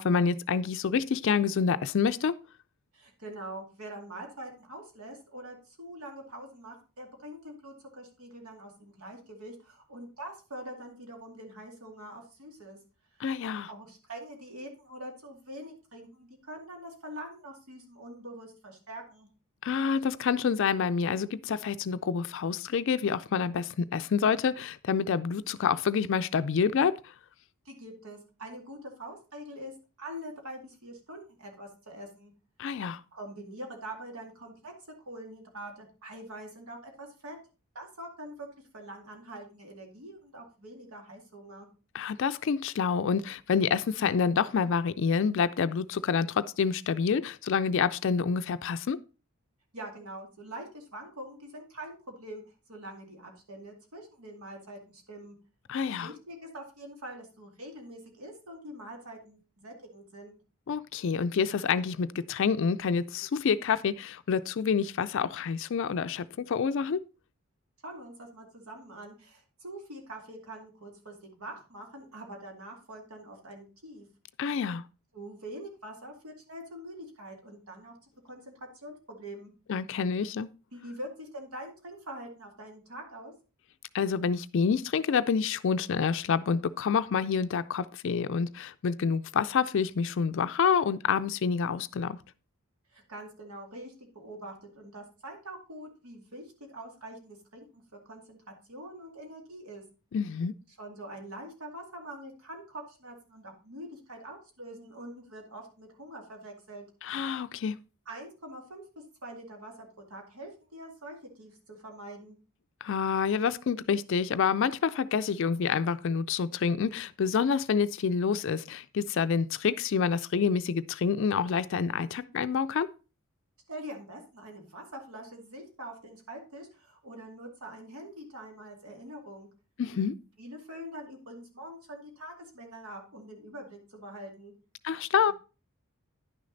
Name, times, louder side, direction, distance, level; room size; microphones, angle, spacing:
voice 1, 0.0-2.3 13.2-13.7 19.6-27.1 32.6-33.0 41.9-49.0 55.7-56.1 60.7-67.0 74.4-74.8 79.7-80.5 83.9-92.2 100.1-100.5 107.0-107.8 112.8-122.9 129.8-130.1 134.8-135.3, left 6 dB, 60° left, 0.4 m, -28 dB
voice 2, 2.9-12.8 13.2-13.3 13.6-19.3 27.6-29.7 30.0-32.3 33.1-34.7 35.0-37.4 37.7-38.5 38.7-41.7 49.7-52.4 52.7-55.4 56.0-60.4 67.8-74.1 75.1-77.9 78.2-79.5 80.7-83.3 92.9-99.8 100.8-106.8 108.1-108.8 109.2-112.4 123.7-129.5 130.4-134.5 135.3-135.4, right 1 dB, 85° right, 2.4 m, -44 dB
10.5 x 6.5 x 3.9 m
head